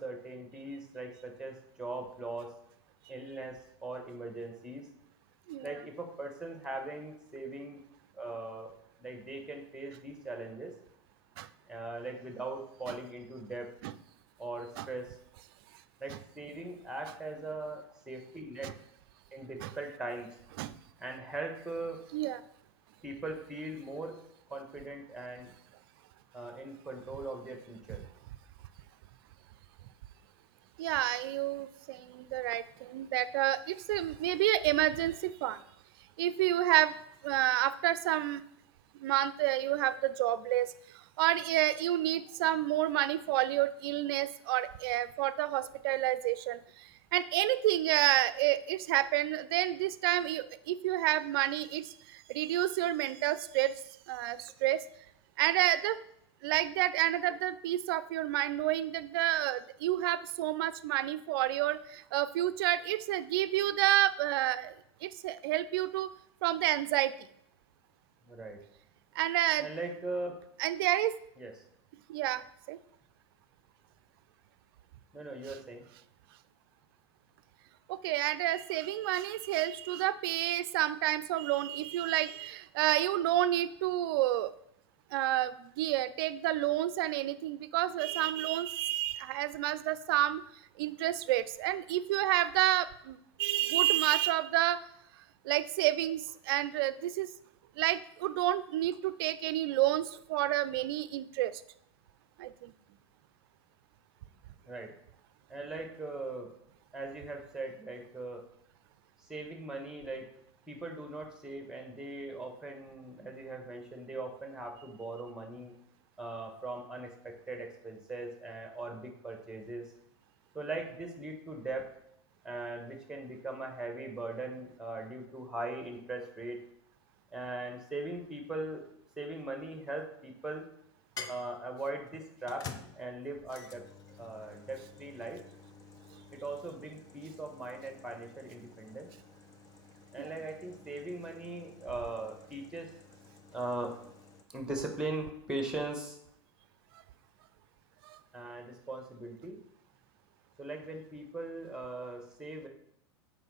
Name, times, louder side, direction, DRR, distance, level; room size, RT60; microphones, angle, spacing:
voice 1, 0.0-2.5 3.1-4.9 5.6-7.8 8.1-8.7 9.0-10.7 11.7-13.7 14.4-15.2 16.0-18.8 19.3-20.3 21.0-22.0 23.0-24.2 24.5-25.5 26.3-28.0 68.2-68.6 69.6-70.4 71.4-71.5 75.1-75.8 104.7-104.9 105.5-106.5 106.9-108.4 109.2-110.3 110.7-115.7 116.2-119.9 120.5-121.9 122.4-126.6 127.3-128.9 129.2-130.7 131.3-133.9 134.2-135.4 136.3-139.1 140.1-142.9 143.5-144.0 144.5-146.2 148.3-149.6 150.6-152.7, right 2 dB, 5° right, 3 dB, 1.5 m, -40 dB
voice 2, 30.8-35.6 36.2-37.0 37.2-38.4 39.0-53.7 54.1-54.8 55.4-56.0 56.4-64.7 65.0-66.1 66.4-67.1 69.2-69.7 70.6-71.1 72.1-72.4 72.7-72.8 77.9-84.5 85.1-90.4 90.8-94.8 95.4-97.3 97.8-101.5 102.4-102.7 140.2-140.3 148.0-148.2, right 14 dB, 55° right, 14 dB, 0.5 m, -30 dB
sound 1, 129.4-130.1 131.2-144.4, left 5 dB, 25° left, 0.7 m, -51 dB
7.7 x 5.0 x 4.0 m, 0.72 s
hypercardioid pair, 95°, 14 cm